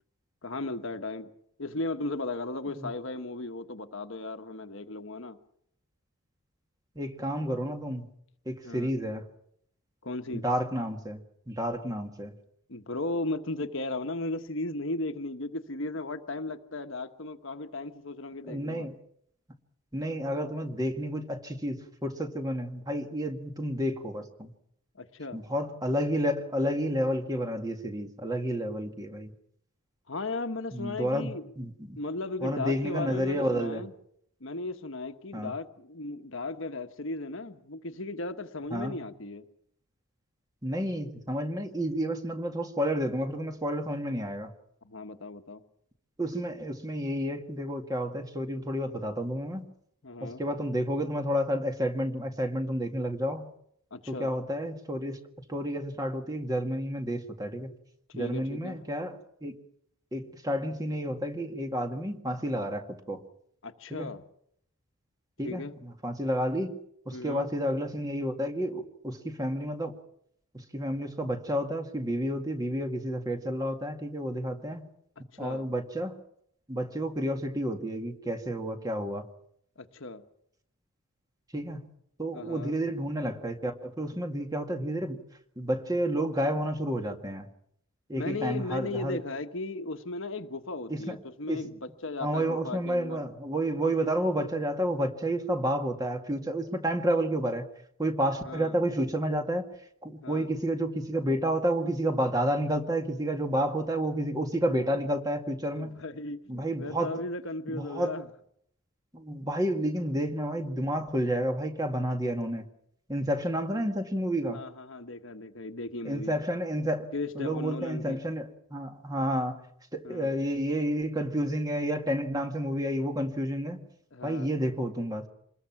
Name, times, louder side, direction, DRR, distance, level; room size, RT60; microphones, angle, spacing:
voice 1, 0.4-1.3 1.6-5.4 8.6-8.9 10.0-10.4 12.7-18.9 25.0-25.4 30.1-31.5 32.0-33.9 34.4-39.4 44.8-45.6 50.0-50.4 53.9-54.3 58.1-58.8 63.6-64.2 65.4-65.7 67.1-67.5 75.3-75.7 79.8-80.2 82.3-82.8 88.2-93.2 98.4-98.9 100.2-100.5 105.7-108.3 114.5-116.4 117.1-118.2 120.0-120.3 124.1-124.5, left 2 dB, 60° left, 8 dB, 1.3 m, -36 dB
voice 2, 7.0-8.1 8.5-9.2 10.4-11.2 11.5-12.3 18.5-18.9 19.9-24.5 25.3-29.3 30.7-31.3 31.6-32.0 32.4-33.8 35.3-35.5 38.7-39.0 40.6-44.5 46.2-49.7 50.2-53.5 54.1-55.2 55.5-57.7 58.1-59.5 60.1-63.2 63.9-64.1 65.4-66.8 67.1-69.9 70.5-74.9 75.4-76.2 76.7-79.2 81.5-81.9 82.2-85.2 85.6-87.5 88.1-89.2 90.9-91.2 91.5-91.7 92.2-97.6 98.0-99.7 100.0-106.0 106.5-107.2 107.7-108.2 109.1-112.7 113.1-114.6 116.0-117.1 117.4-119.6 119.9-123.8 124.2-125.3, equal, 15° right, 5 dB, 1.9 m, -30 dB
26.5 x 21.0 x 6.0 m, 0.71 s
head